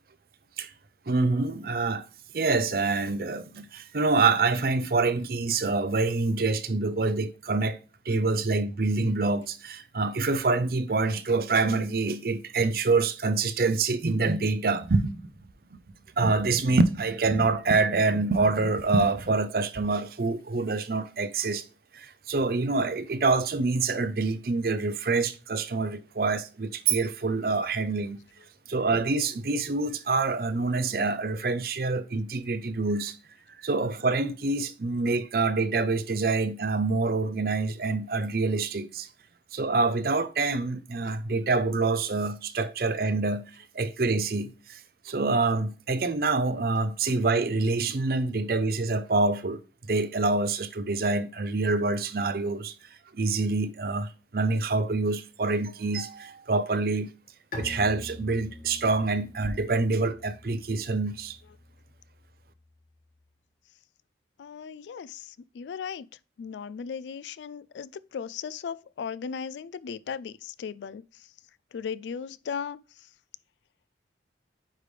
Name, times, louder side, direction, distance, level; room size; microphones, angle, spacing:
voice 1, 1.1-2.0 2.3-7.8 8.1-15.3 16.2-21.6 21.9-28.2 28.7-33.2 33.6-39.1 39.5-43.5 43.7-44.8 45.0-52.7 53.1-57.1 57.6-61.4, right 3 dB, 55° right, 0.6 m, -26 dB
Bowed string instrument, 57.5-63.1, left 2 dB, 50° left, 1.4 m, -45 dB
voice 2, 64.4-66.1 66.4-71.3 71.7-72.8, left 6 dB, 80° left, 0.3 m, -37 dB
9.2 x 3.4 x 3.2 m
head